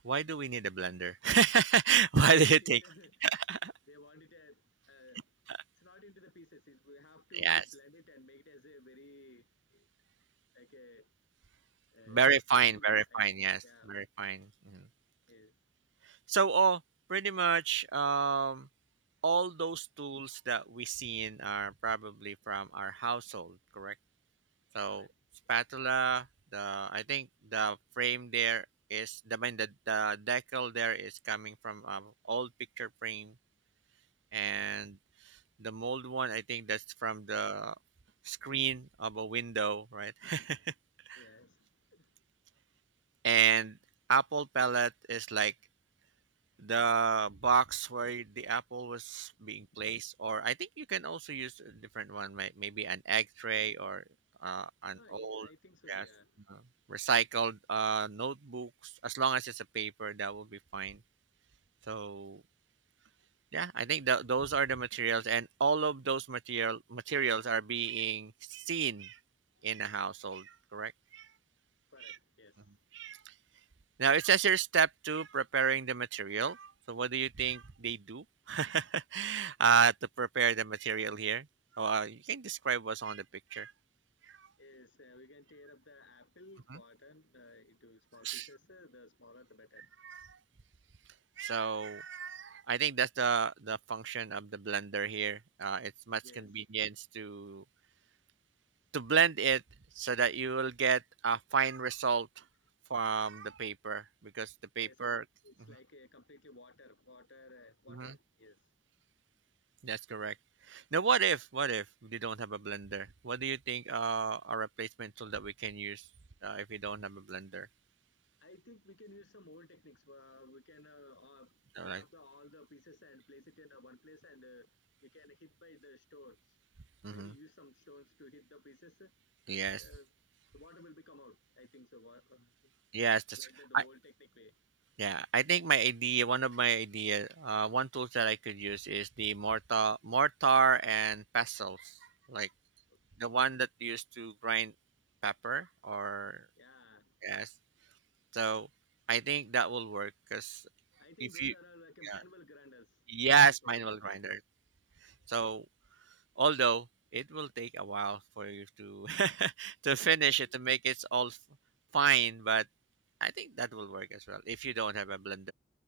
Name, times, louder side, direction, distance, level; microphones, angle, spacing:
voice 1, 0.0-2.8 3.2-3.7 5.5-5.6 7.3-7.6 12.1-13.6 13.9-14.8 16.3-16.8 17.1-18.7 19.2-23.9 24.7-25.0 25.5-26.3 26.5-28.6 28.9-32.5 32.8-33.3 34.3-35.0 35.6-37.7 38.3-40.6 41.1-41.2 43.2-43.7 44.1-45.5 46.6-54.0 54.4-55.5 55.9-56.0 56.9-58.7 59.0-61.0 61.9-62.4 63.5-69.2 69.6-71.3 72.0-72.2 72.9-73.2 74.0-81.5 81.8-83.2 83.5-83.7 88.2-88.5 90.0-90.3 91.4-97.6 98.9-99.6 100.0-102.3 102.9-104.0 104.3-105.2 108.0-108.1 109.8-110.3 110.7-116.0 116.4-117.7 121.8-122.0 127.0-127.3 129.5-129.8 132.9-133.5 133.7-133.8 135.0-141.9 142.3-142.5 143.2-144.7 145.2-146.4 147.2-147.5 148.3-148.7 149.1-150.6 151.4-151.5 152.0-152.2 153.1-154.4 155.3-155.7 156.4-156.8 157.1-161.4 161.9-162.6 163.2-165.5, right 6 dB, 65° right, 0.8 m, -31 dB
voice 2, 2.4-3.3 3.9-5.3 5.7-9.9 10.5-11.1 11.9-12.3 12.5-13.2 13.6-13.9 15.3-15.6 24.9-25.1 41.2-42.1 49.6-49.8 54.9-56.4 63.2-63.3 69.6-69.7 71.9-72.8 84.6-89.9 96.2-96.8 104.8-105.0 105.4-108.7 118.4-124.8 125.0-126.6 127.1-129.1 129.7-130.1 130.5-132.5 133.4-134.6 142.9-143.0 146.6-147.2 151.0-154.2 155.2-155.3, left 2 dB, 70° left, 6.7 m, -57 dB
head